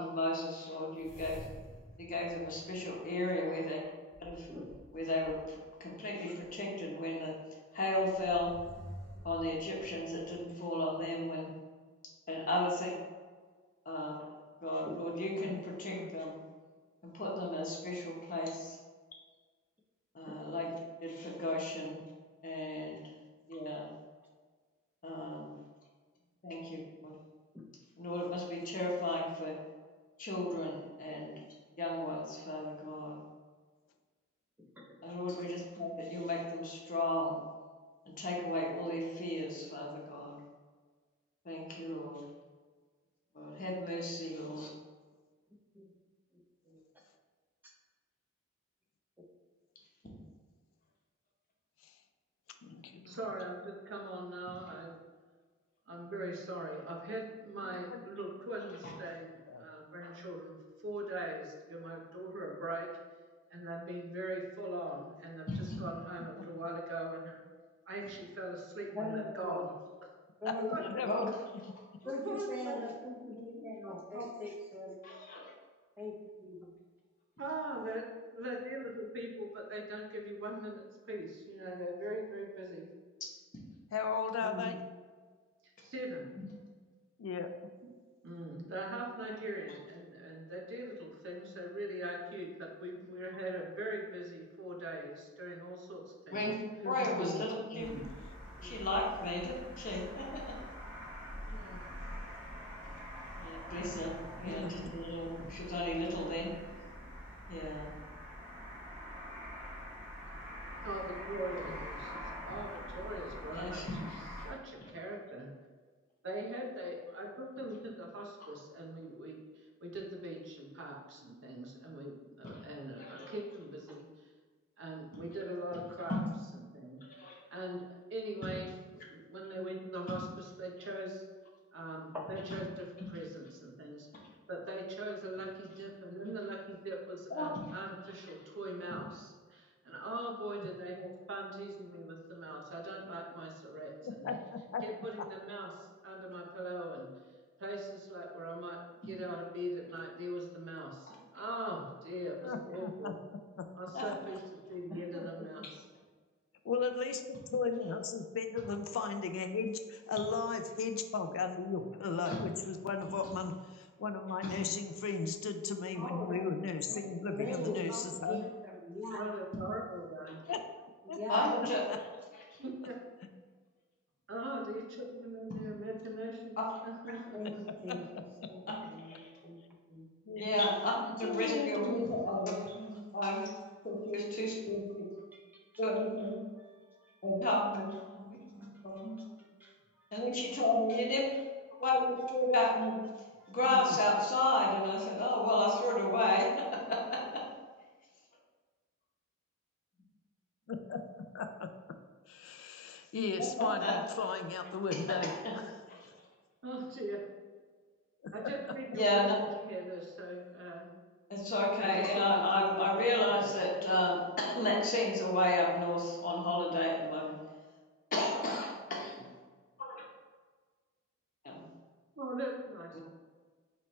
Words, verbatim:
Moses saw, you gave, he gave them a special area where they, where they were completely protected. When the hail fell on the Egyptians, it didn't fall on them. When and other things, uh, God, Lord, you can protect them and put them in a special place, uh, like you did for Goshen. And yeah, um, thank you, Lord. Lord, it must be terrifying for children and young ones, Father God. And Lord, we just pray that you make them strong and take away all their fears, Father God. Thank you, Lord. Lord, have mercy, Lord. Sorry, I've just come on now. I, I'm very sorry. I've had my little twins staying, uh, grandchildren, for four days to give my daughter a break, and they've been very full on, and they've just gone home a little while ago, and I actually fell asleep when they've gone. Wonderful. Thank you, Santa. Thank you, Santa. That's excellent. Thank you, Jesus. Ah, they're, they're dear little people, but they don't give you one minute's peace. You know, they're very, very busy. How old are they? Seven. Yeah. Mm. They're half Nigerian, and, and they're dear little things. They really are cute, but we we had a very busy four days doing all sorts of things. When Freya was little, she, she liked me, didn't she? Yeah. Yeah, bless her. Yeah, just a little, she was only little then. Yeah. Oh, Victoria. Oh, Victoria's grown up. Such a character. They had, they, I took them to the hospice, and we, we, we did the beach and parks and things, and we, uh, and I kept them busy, and we did a lot of crafts and things. And anyway, when they went to the hospice, they chose, um, they chose different presents and things, but they chose a lucky dip, and in the lucky dip was an artificial toy mouse. And oh boy, did they have fun teasing me with the mouse. I don't like mice or rats. And they kept putting the mouse under my pillow, and places like where I might get out of bed at night, there was the mouse. And oh dear, it was awful. I was so pleased to see the end of the mouse. Well, at least the toy mouse is better than finding a hedge, a live hedgehog under your pillow, which was one of what Mum, one of my nursing friends did to me when we were nursing, living in the nurses' home. Oh, that's horrible, though. Yeah. Oh, do you children and their imagination? Yeah, up to rescue um, she was too scared to do anything. And then she told me, you never, why would you throw it out in the grass outside? And I said, oh, well, I threw it away. Yes, mine went flying out the window. Oh dear. I didn't think yeah, no. together, so um, it's okay. And I, I, I realise that um, Maxine's away up north on holiday at the moment. Yeah. Oh, that's nice.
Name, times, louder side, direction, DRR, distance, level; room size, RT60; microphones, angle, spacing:
voice 1, 0.0-1.4 2.0-3.8 4.2-4.5 4.9-7.3 7.7-8.5 9.2-11.5 12.3-13.0 13.9-14.2 14.6-16.4 17.1-18.8 20.1-22.0 22.4-23.0 23.5-23.9 25.0-25.5 26.4-27.2 28.0-29.6 30.2-31.4 31.8-33.2 35.0-37.4 38.2-40.4 41.4-42.2 43.3-44.7 50.0-50.2 60.0-60.1 65.5-65.8 69.4-69.6 71.1-71.2 71.6-71.7 75.0-75.4 96.3-96.6 96.8-97.9 98.6-100.6 101.5-101.8 103.4-106.5 107.5-107.9 113.5-113.9 122.5-122.6 123.0-123.3 126.1-126.2 127.0-127.3 137.3-137.8 153.9-154.0 162.2-162.4 171.3-172.0 172.5-172.6 176.6-176.7 178.7-178.8 179.0-179.3 180.4-183.5 183.8-185.1 185.8-186.4 187.2-189.1 190.1-191.2 191.7-193.0 193.5-197.4 203.6-203.9 205.4-205.5 205.9-206.1 208.9-209.4 211.3-217.4 218.1-219.3 219.8-220.0 221.4-221.6 222.9-223.0, left 1 dB, 40° left, -2 dB, 0.8 m, -34 dB
sound 1, 1.0-3.4 4.1-5.7 6.4-6.5 7.9-10.5, equal, 15° left, 1.4 m, -51 dB
voice 2, 15.3-15.6 15.9-16.1 51.8-51.9 52.6-53.2 57.6-58.0 59.5-59.6 66.4-66.5 70.4-70.6 70.8-71.7 83.9-84.8 87.2-87.7 96.4-97.5 104.4-104.7 144.0-144.8 152.4-153.1 153.6-153.7 156.6-168.5 169.1-169.2 170.5-172.0 177.7-178.5 180.3-180.5 181.2-182.0 193.7-194.0 200.7-202.0 202.3-205.6 208.2-208.5, left 5 dB, 85° left, 8 dB, 0.3 m, -37 dB
voice 3, 34.6-35.0 45.7-45.8 46.7-46.8 68.9-69.7 70.4-71.3 72.0-75.0 76.0-76.7 98.6-98.9 132.1-132.2 152.7-152.8 154.9-155.5 166.0-166.4 166.9-169.2 171.1-171.4 177.3-178.7 178.9-179.1 179.4-179.6 179.9-180.1 187.0-187.1 188.6-189.7, left 2 dB, 10° right, -1 dB, 0.6 m, -42 dB
voice 4, 53.1-55.0 55.9-60.5 60.8-62.9 63.5-65.5 65.8-67.4 67.9-69.7 70.5-70.8 72.0-72.9 74.1-74.3 77.4-82.9 84.4-84.7 85.8-86.3 88.2-96.6 97.7-98.1 104.5-104.9 110.8-114.1 114.4-115.5 116.2-119.4 119.8-124.1 124.8-126.3 126.6-127.0 127.5-131.2 131.7-134.1 134.5-144.4 144.8-147.1 147.6-148.8 149.1-153.1 153.8-154.4 154.7-155.8 169.1-170.4 172.6-173.0 174.3-177.6 178.0-178.1 206.6-207.2 208.3-210.9 211.8-212.8 213.2-213.5 222.2-223.0, right 1 dB, 65° right, 0 dB, 0.7 m, -42 dB
sound 2, 97.8-114.5, equal, 45° right, 1.4 m, -46 dB
4.4 x 3.0 x 3.0 m, 1.4 s
head